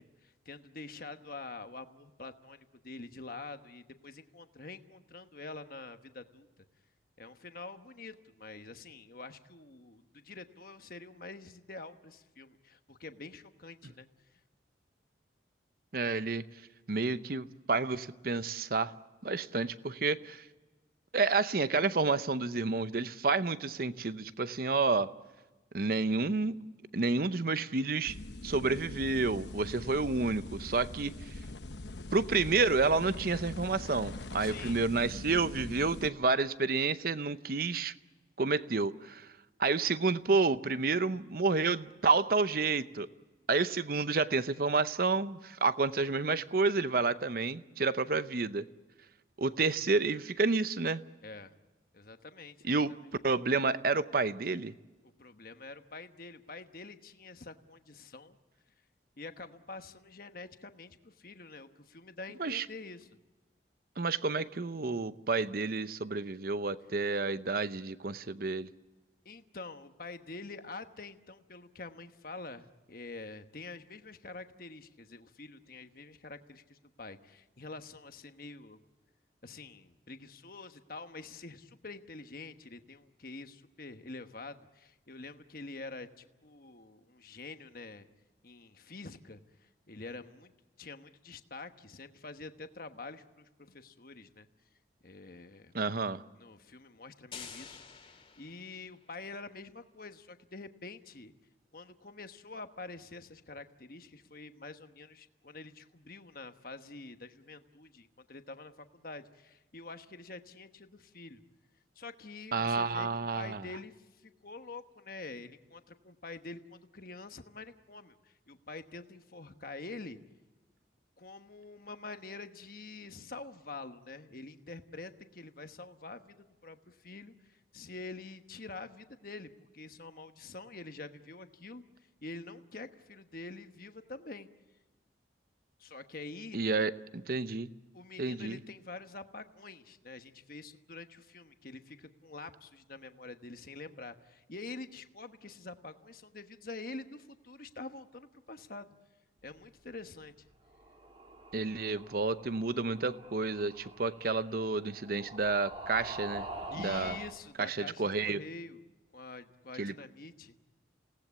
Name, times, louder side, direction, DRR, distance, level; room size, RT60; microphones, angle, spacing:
voice 1, 0.0-6.6 7.2-14.1 34.4-34.8 51.2-51.5 51.9-52.8 55.0-58.4 59.2-63.1 69.2-78.8 79.4-88.1 88.4-90.5 90.8-94.5 95.0-95.7 96.4-101.3 101.7-111.4 112.0-120.2 121.2-131.8 132.2-134.5 135.8-136.6 137.9-148.9 149.4-150.5 156.7-158.8 159.1-160.6, left 3 dB, 50° left, 8 dB, 1.2 m, -47 dB
voice 2, 15.9-16.4 16.9-18.9 19.2-20.5 21.1-25.1 25.7-26.5 26.9-28.2 28.4-31.4 32.1-37.9 38.4-39.3 39.6-43.1 43.5-48.7 49.4-51.0 52.6-53.0 53.2-54.7 62.4-62.7 64.0-68.7 95.7-96.2 112.5-113.7 136.5-137.7 138.2-138.6 151.5-156.5 156.8-157.2 157.6-158.4 159.8-159.9, right 3 dB, 50° right, 14 dB, 0.7 m, -30 dB
sound 1, 28.1-36.1, left 2 dB, 70° left, 1.0 m, -42 dB
sound 2, 97.3-99.1, left 6 dB, 30° left, 2.2 m, -49 dB
sound 3, 150.7-157.4, right 1 dB, 30° right, 1.9 m, -46 dB
28.5 x 18.5 x 8.4 m, 1.2 s
head